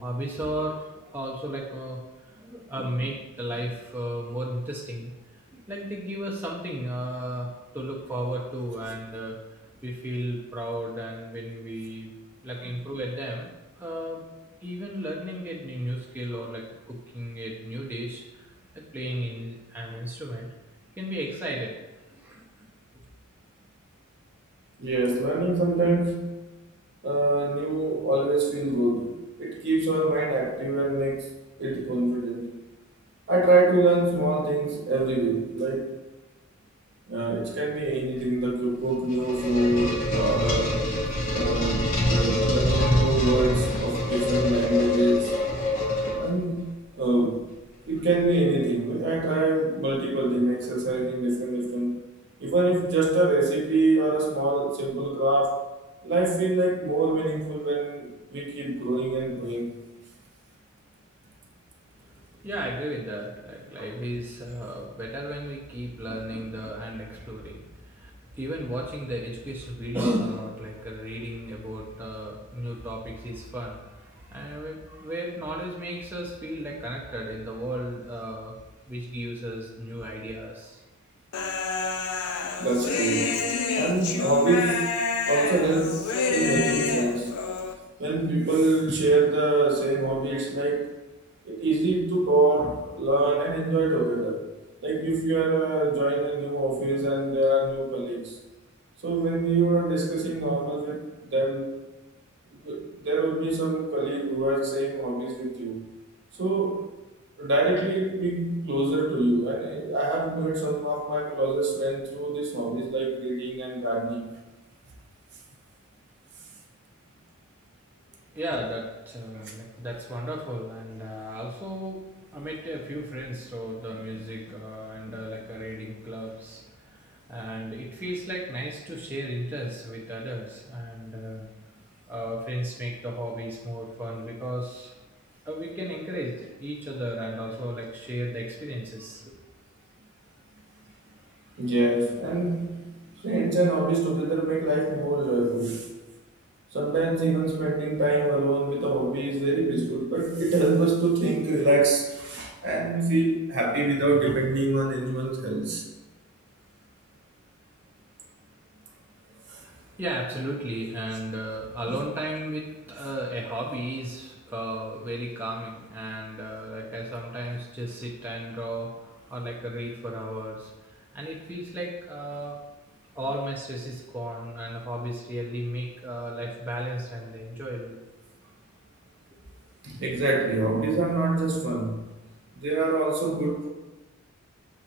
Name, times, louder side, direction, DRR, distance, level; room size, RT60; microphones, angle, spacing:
voice 1, 0.0-5.1 5.5-9.4 9.8-12.1 12.4-13.5 13.8-14.2 14.6-20.5 21.0-21.7 22.1-22.4 62.0-62.1 62.4-78.6 78.9-80.8 118.3-131.5 132.1-134.9 135.5-139.3 159.5-172.6 173.1-178.0, equal, 10° right, -4 dB, 0.6 m, -34 dB
voice 2, 24.8-26.3 27.0-31.3 31.6-32.5 33.3-36.0 37.1-40.8 41.3-45.4 46.2-47.4 47.9-52.0 52.4-55.6 56.0-59.8 82.6-83.4 83.7-87.4 88.0-90.9 91.4-94.4 94.8-98.4 99.0-101.7 102.6-105.8 106.4-106.9 107.4-114.3 141.6-142.9 143.2-145.9 146.7-155.8 159.5-159.6 179.8-182.1 182.5-183.7, right 2 dB, 50° right, 1 dB, 0.6 m, -25 dB
sound 1, 38.9-46.6, left 1 dB, 40° left, 0.7 m, -25 dB
Human voice, 81.3-87.7, left 4 dB, 85° left, 0.4 m, -28 dB
6.9 x 2.8 x 2.5 m, 1.1 s
head